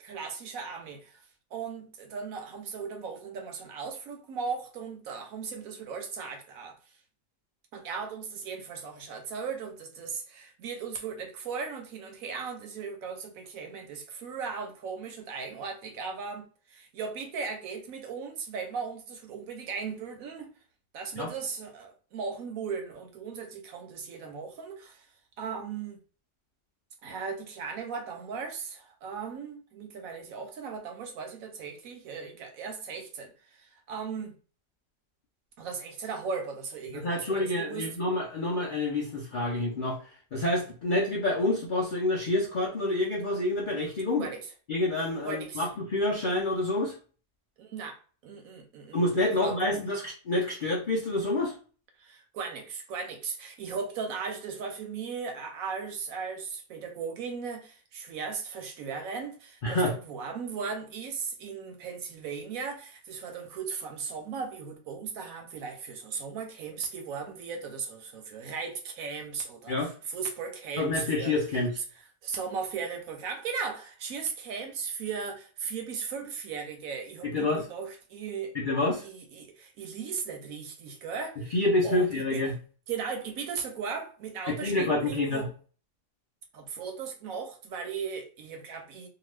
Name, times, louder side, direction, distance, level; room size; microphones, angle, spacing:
voice 1, 0.0-1.2 1.5-7.0 7.7-20.5 20.9-25.1 25.4-26.0 27.0-34.3 35.6-37.9 44.2-44.4 45.2-45.7 47.6-50.0 52.0-71.3 72.0-78.6 79.0-81.5 81.8-82.4 82.9-85.5 86.5-89.1, right 5 dB, 70° right, 0.9 m, -37 dB
voice 2, 36.9-40.0 40.3-44.3 44.7-47.0 48.9-51.5 59.6-59.9 69.7-69.9 70.8-71.8 77.2-77.6 78.5-79.0 81.5-82.5 84.5-85.5, left 2 dB, 75° left, 0.4 m, -28 dB
2.8 x 2.2 x 3.2 m
omnidirectional pair, 1.7 m